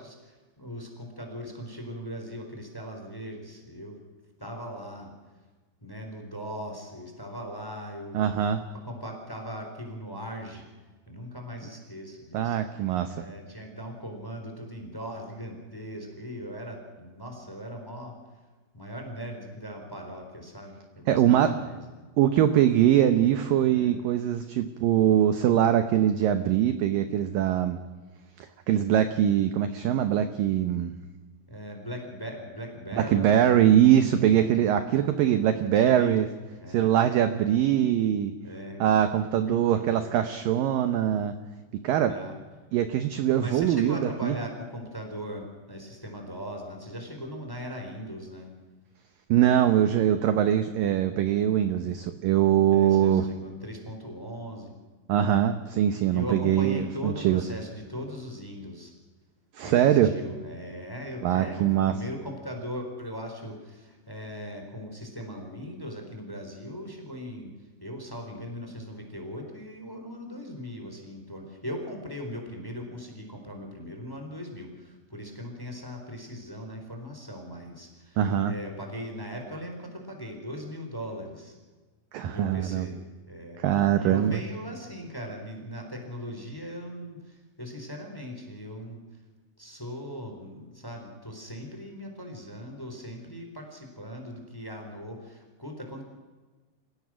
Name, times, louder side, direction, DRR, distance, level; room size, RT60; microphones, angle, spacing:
voice 1, 0.0-4.0 4.4-5.1 5.8-8.2 8.8-10.6 11.1-12.8 13.1-18.2 18.7-21.8 23.7-24.0 31.5-33.3 34.0-34.6 35.7-36.3 36.6-36.9 38.4-38.8 39.4-40.2 42.1-42.3 43.4-48.5 52.7-54.7 56.0-58.9 59.6-67.5 67.8-78.2 78.4-81.6 82.2-83.0 83.3-83.6 84.0-89.0 89.6-96.0, equal, 5° left, 3 dB, 3.1 m, -39 dB
voice 2, 8.1-8.6 12.3-13.2 21.1-21.5 22.2-27.8 28.4-31.0 32.9-36.3 36.7-38.4 38.8-41.3 41.7-42.1 42.7-44.4 49.3-53.3 55.1-57.4 59.5-60.1 61.2-62.0 78.2-78.5 82.1-82.9 83.6-84.4, right 10 dB, 75° right, 9 dB, 2.1 m, -22 dB
28.5 x 16.0 x 6.2 m, 1.3 s
omnidirectional pair, 5.0 m